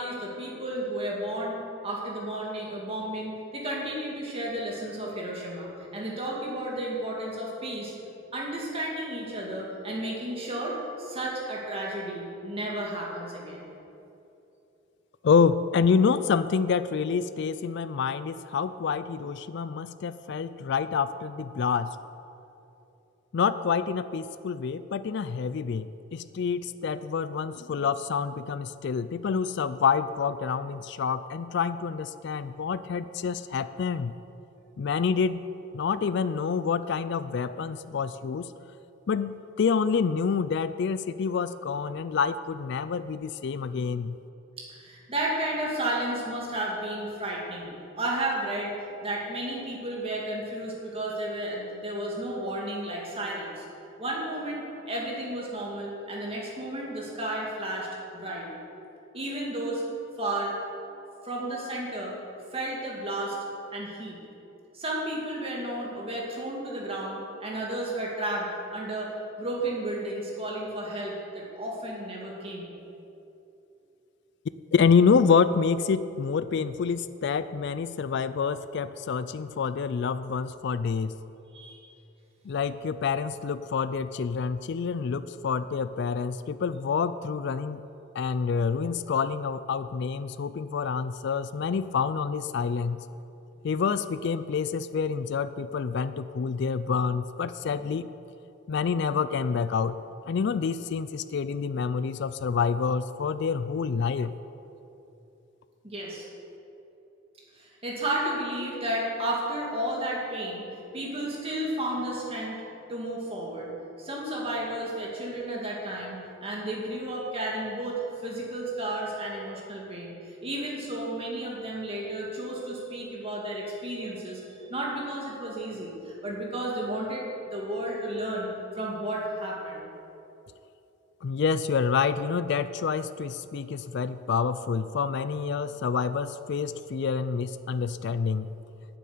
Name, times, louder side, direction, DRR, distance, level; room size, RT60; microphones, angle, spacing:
voice 1, 0.0-7.9 8.3-13.7 44.6-48.7 49.0-53.6 54.0-57.9 58.1-58.5 59.1-59.8 60.2-60.5 61.2-62.2 62.5-63.4 63.7-64.2 64.7-69.1 69.4-72.7 81.5-81.8 105.8-106.3 107.5-110.7 110.9-112.6 112.9-113.7 114.0-124.4 124.7-128.5 128.8-129.8, right 1 dB, 30° right, -3 dB, 2.4 m, -33 dB
voice 2, 15.2-21.9 23.3-34.1 34.8-35.5 35.7-38.5 39.1-44.1 74.7-81.1 82.4-87.8 88.1-93.0 93.6-98.1 98.7-100.0 100.3-104.3 131.2-138.5, left 6 dB, 60° left, 14 dB, 0.4 m, -27 dB
9.3 x 7.7 x 9.3 m, 2.9 s
head